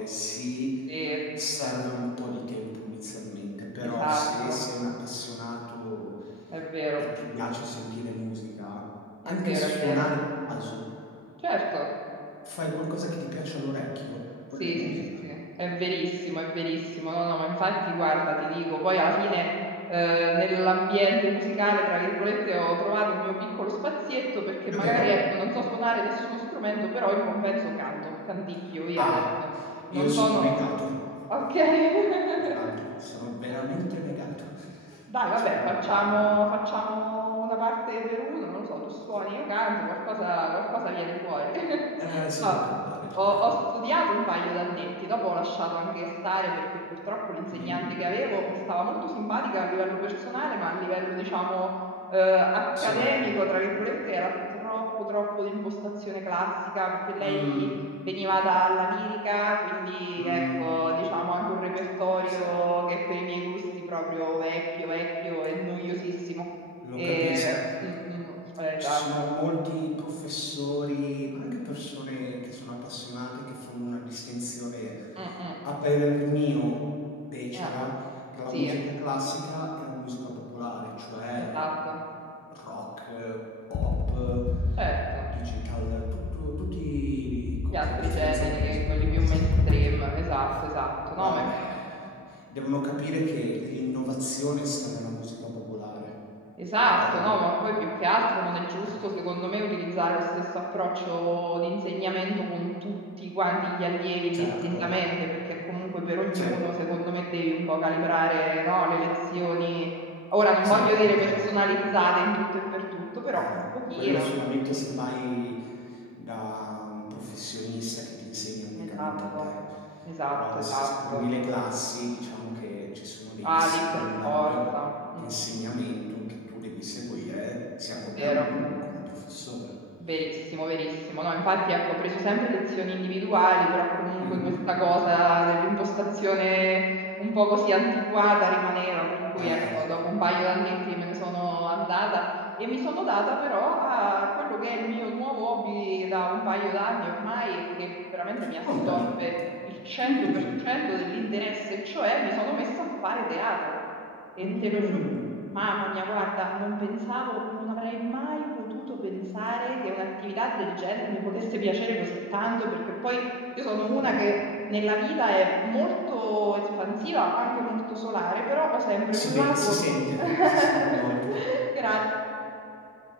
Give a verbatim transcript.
Sì, Sì. serve un po' di tempo inizialmente, però se sei Esatto. un appassionato È e vero. ti piace sentire musica, È anche vero, è vero. suonare a caso Certo. fai qualcosa che ti piace all'orecchio, quella è Sì, sì, sì, musica. sì, è verissimo, è verissimo. No, no, ma infatti guarda, ti dico, poi alla fine, ehm, nell'ambiente musicale, tra virgolette, ho trovato il mio piccolo spazietto perché È magari, vero. ecco, non so suonare nessuno strumento, però in compenso canto, canticchio io Ah, adesso. io Non sono sono negato. okay. Esatto, sono veramente negato. Dai vabbè, Cioè facciamo facciamo una parte per uno, non lo so, tu suoni, io canto, qualcosa qualcosa viene fuori. Eh, si può No, provare, ho ho certo. studiato un paio d'annetti, dopo ho lasciato anche stare perché purtroppo Mh-mh. l'insegnante che avevo mi stava molto simpatica a livello personale, ma a livello diciamo, ehm, Sì. "accademico" tra virgolette, era troppo, troppo di impostazione classica, perché lei Mh. veniva dalla lirica, quindi Mh. ecco, diciamo anche un Sì. repertorio che per i miei gusti proprio vecchio, vecchio e noiosissimo. Lo Ehm capisco. mh-mh, Ci sono esatto. molti professori, ma anche persone che sono appassionate, che fanno una distinzione Mh-mh. a parer mio Eh, becera tra la sì. musica classica e la musica popolare, cioè Esatto. rock, pop, Certo. digital, tutto tutti Gli cose altri generi, quelli più sì. mainstream, esatto, esatto. No, Ma, ma infa devono capire che l'innovazione sta nella musica popolare. Esatto, no, ma poi più che altro non è giusto secondo me utilizzare lo stesso approccio di insegnamento con tutti quanti gli allievi Certo. indistintamente, perché comunque per Sì. ognuno secondo me devi un po' calibrare, no, le lezioni, ora non Sì. voglio dire personalizzate in tutto e per tutto, però un Eh, quello pochino. solamente se vai da un professionista che ti insegna unicamente a Esatto, te. esatto, Però se esatto. secondi le classi, diciamo che ci sono degli Ah, lì per standard forza. di Mh-mh. insegnamento che tu devi seguire sia come Vero. alunno, come professore. Verissimo, verissimo. No, infatti ecco, ho preso sempre lezioni individuali, però comunque Mh-mh. questa cosa dell'impostazione un po' così antiquata rimaneva, per cui ecco, dopo un paio d'annetti me ne sono andata e mi sono data però a quello che è il mio nuovo hobby da un paio d'anni ormai e che veramente mi Raccontami. assorbe il cento per Dimmi. cento dell'interesse, cioè mi sono messa a fare teatro e te lo giuro Mh. mamma mia guarda, non pensavo non avrei mai potuto pensare che un'attività del genere mi potesse piacere così tanto, perché poi io sono una che nella vita è molto espansiva, ma anche molto solare, però ho sempre un Si ve si lato sente, si sente molto. Gra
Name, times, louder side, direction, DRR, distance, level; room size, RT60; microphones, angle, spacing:
voice 1, 0.0-0.8 1.4-6.3 7.0-8.8 9.2-10.2 10.4-10.9 12.4-14.2 14.5-15.2 24.7-25.1 28.6-29.3 29.5-30.9 32.4-35.1 35.6-36.1 42.0-43.3 47.5-47.9 52.8-53.2 57.2-57.7 60.1-60.6 62.3-62.5 66.8-67.8 68.8-75.4 75.6-76.8 77.2-77.9 78.3-81.7 82.5-83.4 83.7-84.8 85.2-89.4 91.2-96.1 97.0-97.3 98.8-99.1 104.3-104.8 106.3-106.6 110.6-111.4 113.3-113.6 113.9-120.0 120.3-124.6 125.2-129.7 134.2-134.6 139.4-139.8 148.4-149.1 150.0-150.5 154.4-155.3 163.8-164.2 169.1-171.3, left 1 dB, 85° left, -1 dB, 1.7 m, -32 dB
voice 2, 0.9-1.2 3.8-4.6 6.5-7.1 9.2-10.0 11.4-11.9 14.6-14.8 15.2-19.5 19.9-29.2 29.9-30.5 31.3-32.7 35.1-42.5 43.1-46.6 47.1-51.7 52.1-56.5 56.7-57.7 58.1-66.4 67.0-67.6 67.8-69.0 75.2-75.5 77.5-77.7 78.5-78.7 81.4-82.0 84.8-85.3 87.7-91.5 96.6-100.5 100.7-105.4 105.7-109.9 110.3-114.3 118.8-119.5 120.0-121.2 123.4-124.9 125.1-125.3 128.2-128.5 130.0-142.2 142.6-148.6 148.9-149.3 149.7-150.2 150.6-152.7 153.0-153.7 154.4-155.0 155.5-163.2 163.6-164.4 164.7-169.8 170.2-172.0, right 1 dB, 20° right, -1 dB, 1.1 m, -27 dB
sound 1, 83.7-90.1, left 3 dB, 65° left, 0.7 m, -28 dB
12.0 x 5.0 x 4.6 m, 2.6 s
wide cardioid pair, 175°, 31 cm